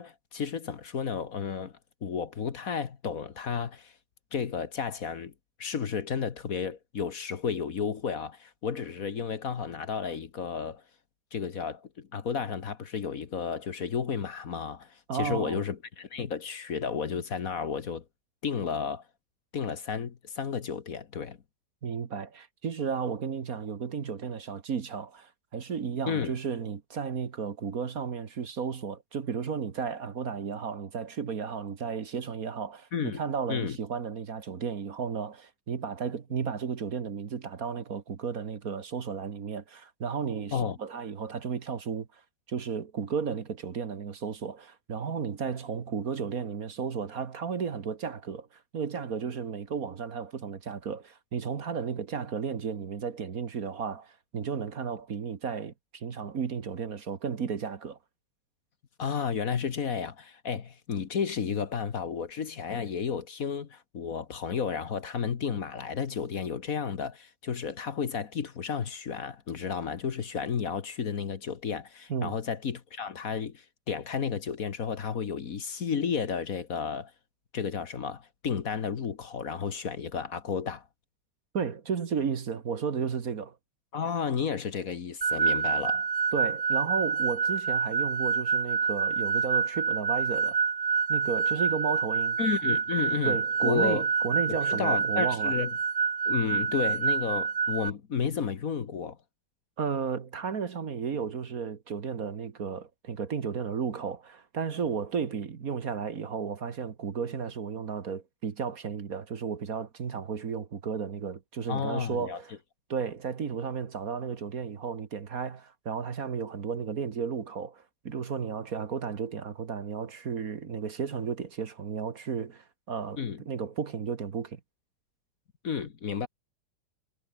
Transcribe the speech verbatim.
其实怎么说呢？嗯，我不太懂它这个价钱是不是真的特别有实惠有优惠啊？我只是因为刚好拿到了一个这个叫 Agoda 上，它不是有一个就是优惠码吗？其实我就哦，是奔着那个去的，我就在那儿我就订了订了三三个酒店，对，明白。其实啊，我跟你讲，有个订酒店的小技巧，还是一样，就嗯是你在那个谷歌上面去搜索，就比如说你在 Agoda 也好，你在 Trip 也好，你在携程也好，你嗯看到了你喜嗯欢的那家酒店以后呢，你把这个你把这个酒店的名字打到那个谷歌的那个搜索栏里面，然后你搜索哦它以后，它就会跳出就是谷歌的那个酒店的那个搜索，然后你再从谷歌酒店里面搜索它，它会列很多价格，那个价格就是每个网站它有不同的价格。你从它的那个价格链接里面再点进去的话，你就能看到比你在平常预订酒店的时候更低的价格。啊，原来是这样。哎，你这是一个办法。我之前呀也有听我朋友，然后他们订马来的酒店有这样的，就是他会在地图上选，你知道吗？就是选你要去的那个酒店，然后嗯，在地图上他点开那个酒店之后，他会有一系列的这个这个叫什么订单的入口，然后选一个 Agoda。对，就是这个意思。我说的就是这个。啊，你也是这个意思，明白了。对，然后我之前还用过，就是那个有个叫做 TripAdvisor 的，那个就是一个猫头鹰。嗯嗯对，嗯，国内我国内叫什么我知道，我忘了。但是，嗯，对，那个我没怎么用过。呃，它那个上面也有就是酒店的那个那个订酒店的入口，但是我对比用下来以后，我发现谷歌现在是我用到的比较便宜的，就是我比较经常会去用谷歌的那个，就是你刚才啊，说，了解。对，在地图上面找到那个酒店以后，你点开，然后它下面有很多那个链接入口，比如说你要去 Agoda 你就点 Agoda，你要去那个携程你就点携程，你要去呃嗯那个 Booking 你就点 Booking。嗯，明白。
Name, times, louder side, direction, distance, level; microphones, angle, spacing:
voice 1, 0.0-1.7 2.0-3.9 4.3-5.3 5.6-10.8 11.3-18.0 18.4-19.0 19.5-21.4 26.1-26.4 32.9-33.2 33.5-33.8 40.5-40.8 59.0-77.1 77.5-80.9 83.9-86.1 92.4-94.1 94.5-95.7 96.3-99.2 111.7-112.4 123.2-123.4 125.6-126.3, left 6 dB, 55° left, 1.7 m, -32 dB
voice 2, 15.1-15.6 21.8-42.2 42.5-48.5 48.7-58.0 72.1-72.4 81.5-83.6 86.3-90.6 91.1-92.4 93.3-95.5 99.8-112.5 112.9-123.2 123.5-124.6, right 6 dB, 55° right, 1.9 m, -33 dB
sound 1, 85.2-97.9, right 6 dB, 35° right, 0.9 m, -27 dB
omnidirectional pair, 1.9 m